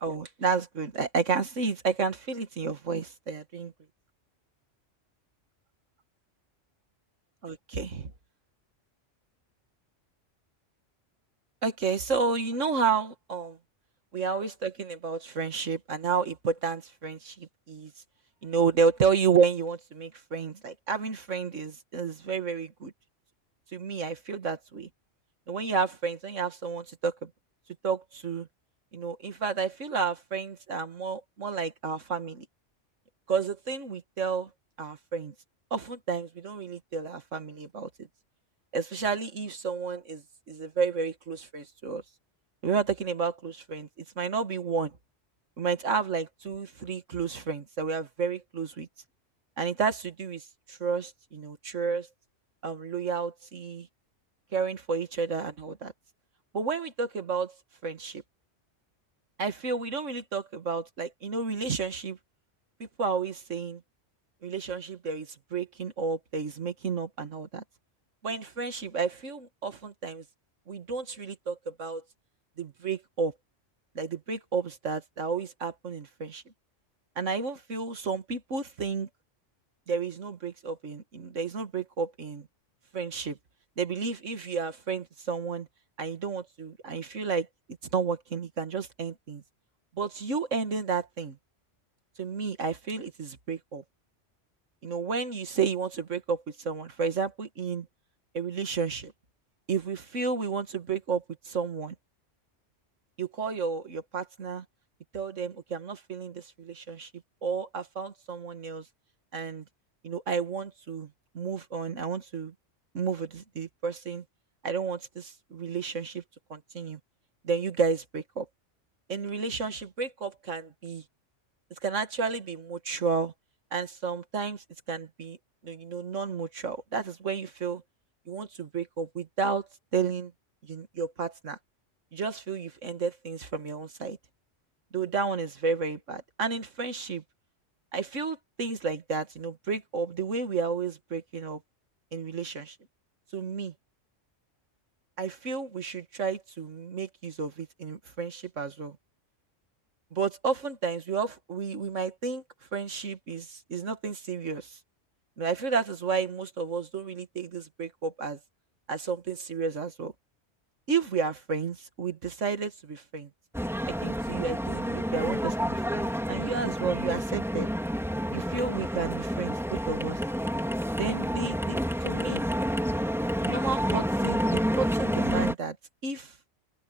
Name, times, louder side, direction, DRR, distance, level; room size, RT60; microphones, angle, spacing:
voice 1, 0.0-3.7 7.4-8.1 11.6-13.6 14.1-17.9 18.4-22.9 23.7-24.9 25.5-27.3 27.8-28.5 28.9-32.5 33.3-34.5 34.8-35.3 35.7-37.9 38.7-42.0 42.6-43.9 44.2-45.0 45.6-48.9 49.6-52.1 52.6-53.9 54.5-55.9 56.5-57.5 57.8-58.2 59.4-62.2 62.8-63.8 64.4-67.6 68.2-70.2 70.7-72.0 72.6-73.3 74.0-76.4 77.2-79.1 79.9-82.5 82.9-83.4 83.8-85.7 86.0-87.5 87.9-89.4 89.9-91.4 92.2-93.8 94.8-97.9 98.3-99.1 99.7-102.0 103.2-104.6 105.1-107.1 107.4-108.9 109.3-109.6 110.0-112.5 112.9-114.2 114.6-116.2 116.5-117.0 117.4-118.5 119.1-121.0 121.8-123.3 123.7-125.4 125.6-127.8 128.3-130.3 130.6-131.6 132.1-134.2 134.9-137.2 137.9-141.6 142.1-142.8 143.3-143.7 145.2-149.0 150.1-152.4 152.7-154.8 155.4-158.4 158.9-160.1 160.9-163.3 163.9-167.7 168.3-170.2 171.0-172.4 173.4-175.8 176.0-176.4, right 5 dB, 85° right, 2.1 m, -31 dB
sound 1, 163.5-175.5, equal, ahead, 4.4 m, -29 dB
open air
omnidirectional pair, 1.3 m